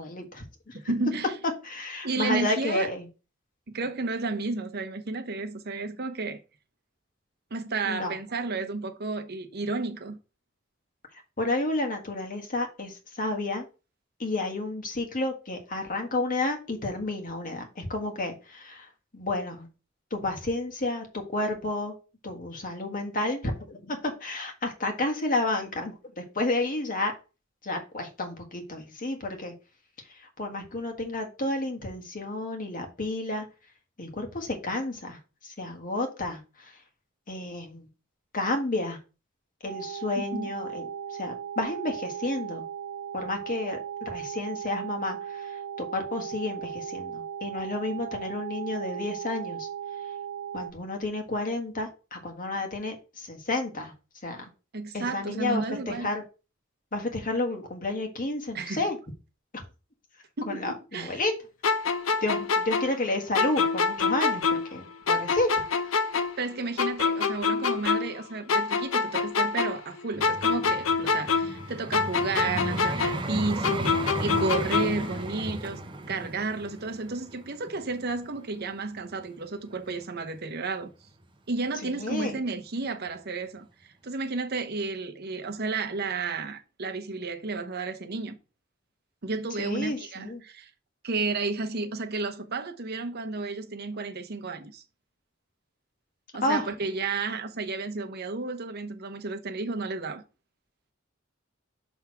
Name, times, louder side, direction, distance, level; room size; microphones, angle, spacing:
voice 1, 0.0-0.8 1.6-3.1 7.9-8.1 11.4-13.6 14.2-19.7 20.1-21.9 22.2-27.1 27.6-29.5 30.1-33.4 34.0-36.7 37.3-37.9 38.3-39.0 39.6-40.8 41.2-42.6 43.1-49.7 50.5-53.9 54.2-54.5 54.9-56.2 56.9-59.0 59.5-59.6 60.5-61.3 62.2-65.6 81.8-82.4 89.6-90.4 96.4-96.6, left 2 dB, 45° left, 1.6 m, -31 dB
voice 2, 0.7-1.3 2.0-2.9 3.7-6.4 7.5-10.2 40.2-40.5 54.7-56.1 58.5-58.8 60.4-61.2 66.4-75.8 76.1-80.9 81.5-88.4 89.2-90.7 91.0-94.8 96.3-100.2, right 3 dB, 55° right, 1.0 m, -32 dB
sound 1, 39.7-50.7, right 8 dB, 85° right, 0.4 m, -37 dB
sound 2, 61.6-64.8 65.1-68.2 68.5-71.6 71.9-75.1, left 5 dB, 75° left, 0.6 m, -26 dB
Vehicle, 70.1-79.2 79.8-80.0, right 1 dB, 25° right, 0.7 m, -35 dB
6.3 x 3.6 x 5.8 m
head